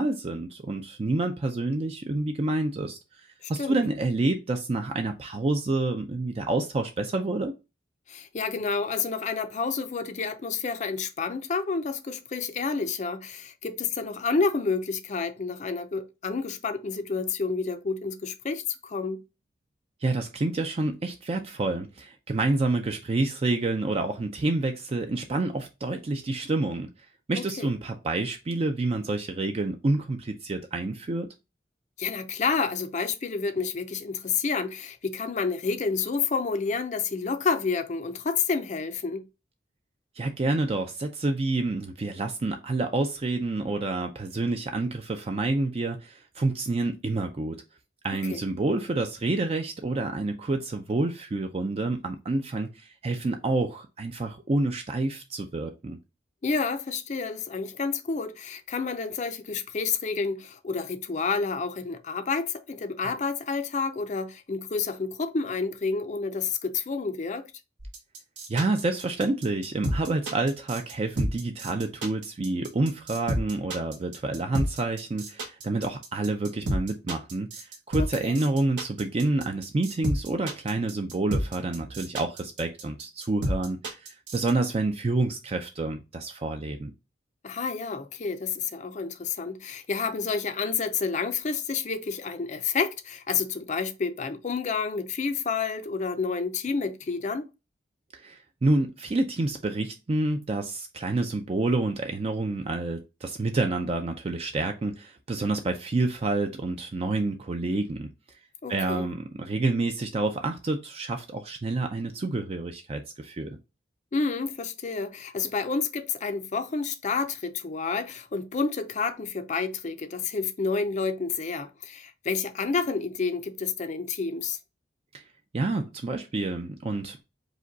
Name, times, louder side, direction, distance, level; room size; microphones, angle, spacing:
voice 1, 0.0-7.5 20.0-26.9 27.3-31.3 40.2-47.6 48.0-56.0 68.5-86.9 98.1-108.1 108.7-113.6 125.1-125.2 125.5-127.2, right 2 dB, 35° right, 0.4 m, -28 dB
voice 2, 3.4-3.8 8.1-19.2 27.3-27.7 32.0-39.3 48.3-48.4 56.4-67.5 78.2-78.4 87.4-97.5 108.6-109.1 114.1-124.6, left 4 dB, 40° left, 0.5 m, -29 dB
sound 1, 67.8-84.5, equal, 75° right, 1.2 m, -30 dB
4.9 x 2.2 x 3.9 m
head